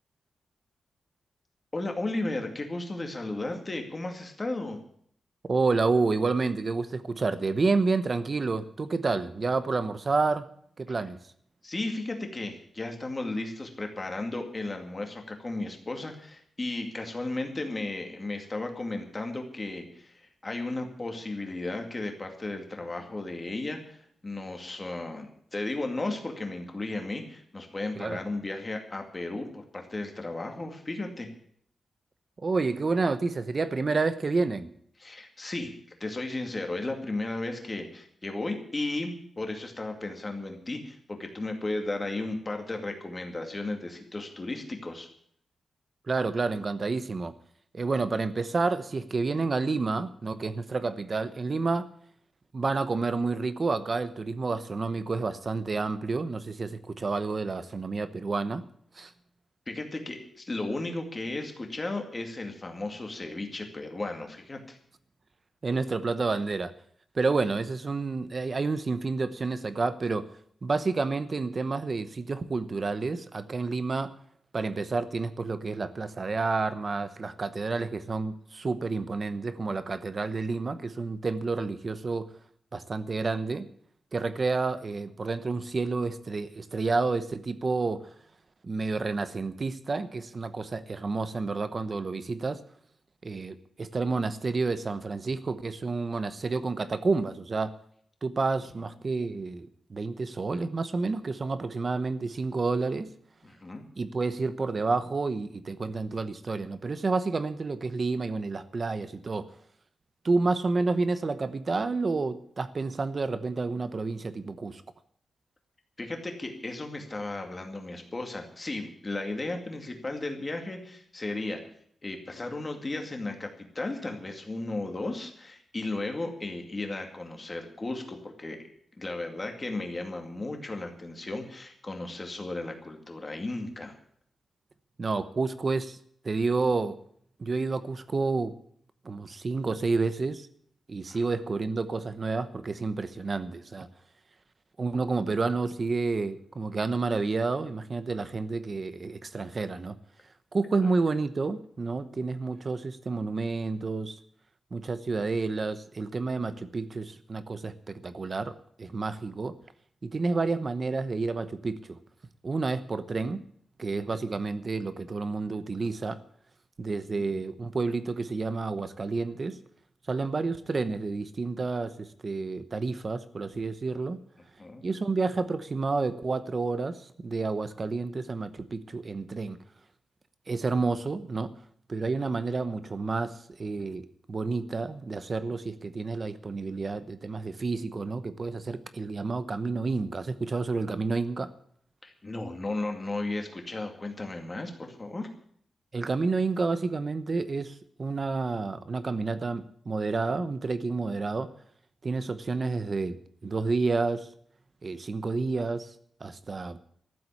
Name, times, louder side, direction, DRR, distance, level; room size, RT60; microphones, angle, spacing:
voice 1, 1.7-4.8 11.6-31.3 35.0-35.7 36.0-45.1 59.7-64.8 98.8-98.9 103.4-103.9 116.0-121.6 122.0-128.6 129.0-133.9 141.1-141.2 166.8-166.9 167.2-167.3 174.6-174.8 192.0-195.3, left 2 dB, 20° left, 4 dB, 2.3 m, -35 dB
voice 2, 5.5-10.5 10.8-11.2 28.0-28.2 32.4-34.7 46.1-47.3 47.7-51.9 52.5-58.6 59.0-59.1 65.6-66.7 67.1-70.3 70.6-74.1 74.5-82.3 82.7-83.7 84.1-88.1 88.6-92.6 93.2-97.7 98.2-103.1 104.0-109.5 110.2-114.8 135.0-136.0 136.2-136.9 137.4-138.5 139.0-140.5 140.9-143.9 144.8-150.0 150.5-154.2 154.7-159.5 160.0-162.0 162.4-163.4 163.8-166.2 166.8-169.6 170.1-174.2 174.8-179.6 180.5-181.5 181.9-191.5 195.9-201.5 202.0-204.3 204.8-205.9 206.2-206.8, right 3 dB, 30° right, 13 dB, 0.9 m, -29 dB
14.0 x 7.7 x 9.8 m, 0.63 s
wide cardioid pair, 165°, 0 cm